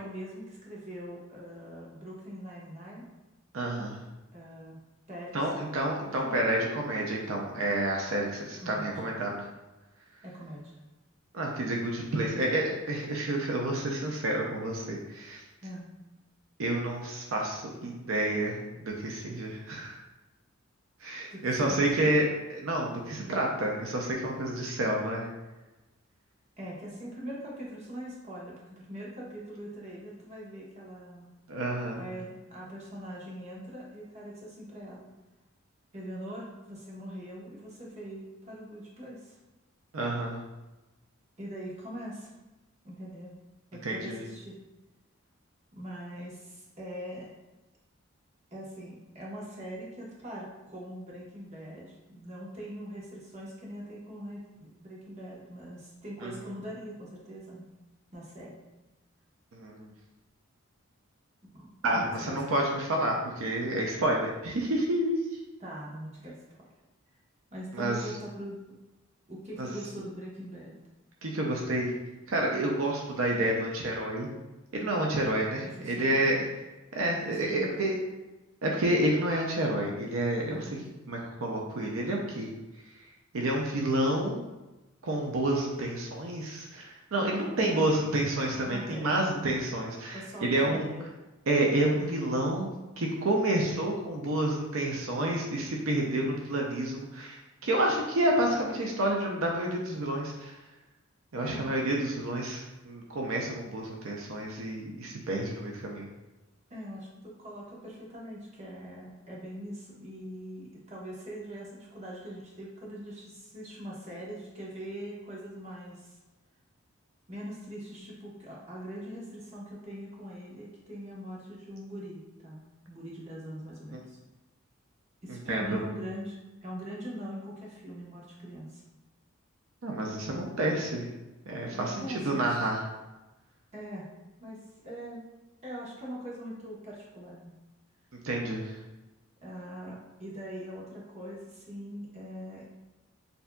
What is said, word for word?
O mesmo que escreveu uh, Brooklyn Nine-Nine. Aham. Uh, Então, então, então, pera, é de comédia, então. É a série que você está me Comédia. recomendando. É comédia. Ah, quer dizer, Good Place. É, é, eu vou ser sincero com você. É. Eu não faço ideia do que seja. Do que Eu só sei que seja. é. Não, do que se trata. Eu só sei que é uma coisa de céu, não é? É, que assim, o primeiro capítulo, isso não é spoiler, porque no primeiro capítulo do trailer tu vai ver que ela Aham. vai, a personagem entra e o cara diz assim pra ela, Eleanor, você morreu e você veio para o Good Place. Aham. E daí começa, entendeu? Aí tu tem que Entendi. assistir. Mas é, é assim, é uma série que, claro, como Breaking Bad, não tem restrições que nem tem com Re- Breaking Bad, mas tem coisas que eu Uhum. mudaria, com certeza, né, na série. Uhum. Ah, Mas você não faz. pode me falar, porque é spoiler. Tá, não te quero spoiler. Mas então me Mas, conta pro, o que que tu gostou mas do Breaking Bad. O que que eu gostei? Cara, eu gosto da ideia do anti-herói. Ele não é um anti-herói, né? Ele Professor? é. É, Professor? é, é porque, é porque ele não é anti-herói. Ele é. Eu não sei como é que eu coloco ele. Ele é o quê? Ele é um vilão com boas intenções. Não, ele não tem boas intenções também, Não tem tem. más intenções. É só Ele é um, querer. é, é um vilão que começou com boas intenções e se perdeu no vilanismo. Que eu acho que é basicamente a história de- da maioria dos vilões. Eu acho que a maioria dos vilões começa com boas intenções e, e se perde no meio do caminho. É, eu acho que tu coloca perfeitamente, que é, é bem isso. E, e talvez seja essa dificuldade que a gente teve quando a gente assiste uma série, a gente quer ver coisas mais, menos tristes, tipo, a, a grande restrição que eu tenho com ele é que tem a morte de um guri, tá? Um guri de dez anos, mais ou Hum, menos. Isso pra mim é um Entendo. grande, é um grande não em qualquer filme, morte de criança. Ah, mas isso acontece. É, faz Acontece, sentido mas narrar. é, mas é, é, eu acho que é uma coisa muito particular, né? Entendi. Ah, e daí a outra coisa, assim, é,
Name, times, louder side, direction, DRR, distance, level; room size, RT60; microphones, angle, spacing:
voice 1, 0.0-3.0 4.3-4.8 5.1-6.3 8.6-8.9 10.2-10.8 15.6-15.9 21.3-22.0 26.6-31.3 32.0-35.1 35.9-39.4 41.4-42.3 42.8-43.3 43.7-44.6 45.7-47.3 48.5-57.7 58.1-58.6 61.5-62.4 65.6-66.4 67.5-68.6 69.3-70.8 75.6-76.2 77.1-77.9 80.5-80.8 87.2-87.9 88.6-89.2 90.1-91.0 101.3-101.7 106.7-116.2 117.3-124.2 125.2-128.8 131.6-132.5 133.7-134.1 134.4-134.6 134.8-135.2 135.6-137.5 139.4-142.6, equal, 30° right, -5 dB, 1.0 m, -42 dB
voice 2, 3.5-4.0 5.3-9.5 11.3-15.4 16.6-20.0 21.0-25.3 31.5-32.0 39.9-40.4 43.8-44.2 56.2-56.3 59.5-59.9 61.8-65.2 67.7-68.1 69.6-69.7 71.2-71.9 72.3-74.3 74.7-76.4 76.9-78.0 78.6-82.5 83.3-84.4 85.0-90.9 91.5-100.6 101.3-106.1 123.9-124.0 125.3-125.8 129.8-131.1 131.5-132.8 138.2-138.8, right 1 dB, 75° right, -1 dB, 0.6 m, -29 dB
6.8 x 2.6 x 2.2 m, 1.1 s
head